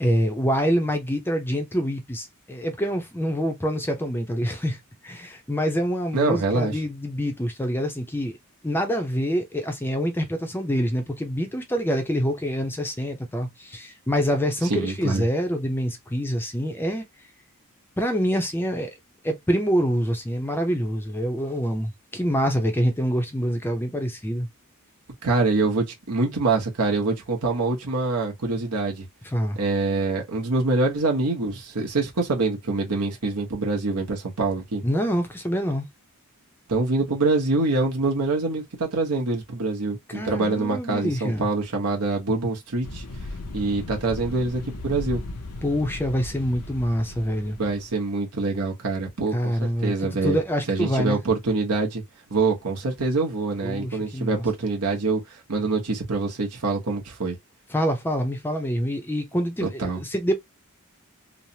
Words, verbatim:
É, While My Guitar Gently Weeps. É porque eu não, não vou pronunciar tão bem, tá ligado? Mas é uma Não, música relaxa. de, de Beatles, tá ligado? Assim, que nada a ver, é, assim, é uma interpretação deles, né? Porque Beatles, tá ligado? É aquele rock anos sessenta e tal. Mas a versão que eles Sim, claro. fizeram de Men's Quiz, assim, é, pra mim, assim, é, é primoroso, assim, é maravilhoso, velho. Eu, eu amo. Que massa, velho, que a gente tem um gosto musical bem parecido. Cara, e eu vou te... Muito massa, cara. Eu vou te contar uma última curiosidade. Fala. É, Um dos meus melhores amigos... Vocês ficou sabendo que o The Men's Quiz vem pro Brasil, vem pra São Paulo aqui? Não, não fiquei sabendo, não. Estão vindo pro Brasil e é um dos meus melhores amigos que tá trazendo eles pro Brasil. Ele trabalha numa Caramba, casa em São bicho. Paulo chamada Bourbon Street e tá trazendo eles aqui pro Brasil. Puxa, vai ser muito massa, velho. Vai ser muito legal, cara. Pô, com Caramba, certeza, tu- tudo- velho. acho Se a que tu gente vai, tiver né? oportunidade, vou, com certeza eu vou, né? E quando Puxa, a gente que tiver massa. oportunidade, eu mando notícia pra você e te falo como que foi. Fala, fala, me fala mesmo. E, e quando tiver, Total. se de-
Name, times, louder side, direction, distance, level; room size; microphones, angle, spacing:
voice 1, 0.0-8.4 8.6-17.0 18.0-18.9 19.2-24.5 29.2-29.6 34.8-35.9 40.1-41.4 45.6-47.6 49.3-51.2 53.6-54.4 57.7-60.3, equal, 10° left, 0.5 m, -26 dB
voice 2, 6.1-6.8 14.7-15.2 25.2-29.1 29.5-34.8 36.7-40.0 40.2-43.0 43.5-45.2 47.6-50.4 50.7-52.0 52.3-55.2 55.5-57.3 59.8-60.0, right 3 dB, 85° right, 1.0 m, -25 dB
sound 1, 42.8-48.1, left 2 dB, 85° left, 0.6 m, -36 dB
3.1 x 2.0 x 2.7 m
head